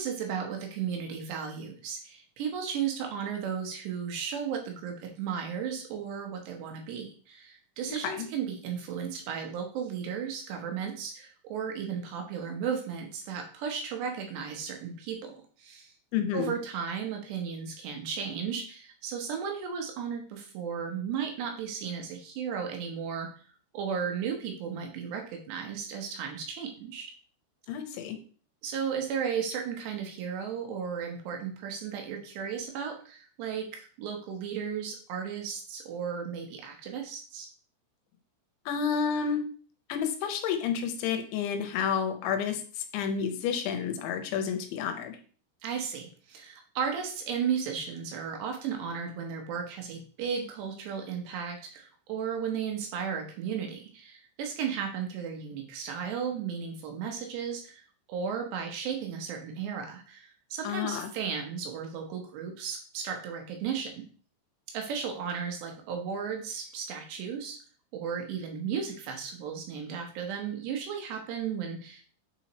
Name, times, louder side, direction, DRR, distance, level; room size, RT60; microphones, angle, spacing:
voice 1, 0.0-15.9 16.3-23.3 23.7-27.1 28.6-37.5 45.6-64.0 64.7-67.6 67.9-72.0, right 7 dB, 75° right, 3 dB, 2.9 m, -35 dB
voice 2, 16.1-16.5 27.7-28.2 38.7-39.4 39.9-45.2 60.6-61.1, left 7 dB, 90° left, 6 dB, 3.1 m, -30 dB
8.5 x 4.1 x 3.0 m, 0.42 s
omnidirectional pair, 5.4 m